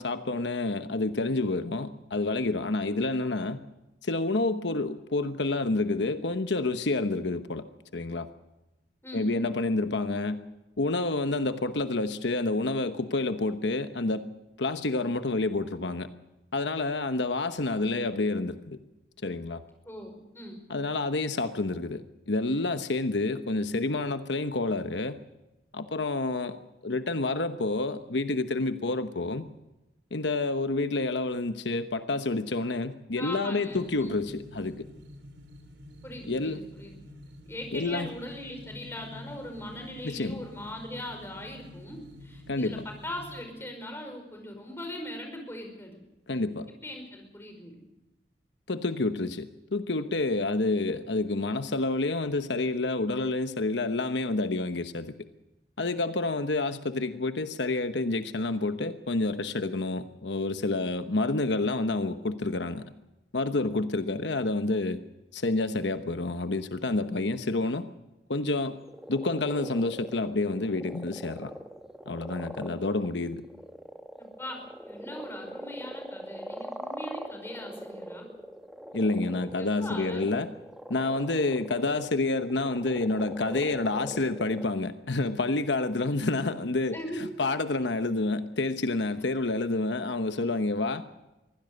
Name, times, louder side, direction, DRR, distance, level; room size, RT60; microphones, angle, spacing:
voice 1, 0.0-3.6 4.0-7.6 7.9-8.3 9.1-10.4 10.8-14.3 14.6-16.1 16.5-18.8 19.2-19.6 20.7-25.2 25.7-26.6 26.8-29.5 30.1-34.9 36.3-36.6 37.7-38.1 40.0-40.4 42.5-42.8 46.3-46.7 48.7-55.1 55.8-62.8 63.3-65.0 65.3-67.9 68.3-68.8 69.1-71.5 72.1-73.4 78.9-80.5 80.9-91.0, left 2 dB, 80° left, 9 dB, 1.1 m, -29 dB
voice 2, 19.8-20.6 33.1-34.2 36.0-37.0 37.5-46.0 46.8-47.8 74.2-78.3 79.6-80.3 86.9-87.4, left 1 dB, 15° left, 4 dB, 5.1 m, -40 dB
sound 1, 33.7-43.4, left 1 dB, 80° right, 3.5 m, -48 dB
sound 2, 68.6-84.6, equal, 5° right, 1.2 m, -42 dB
23.5 x 16.0 x 7.9 m, 1.0 s
head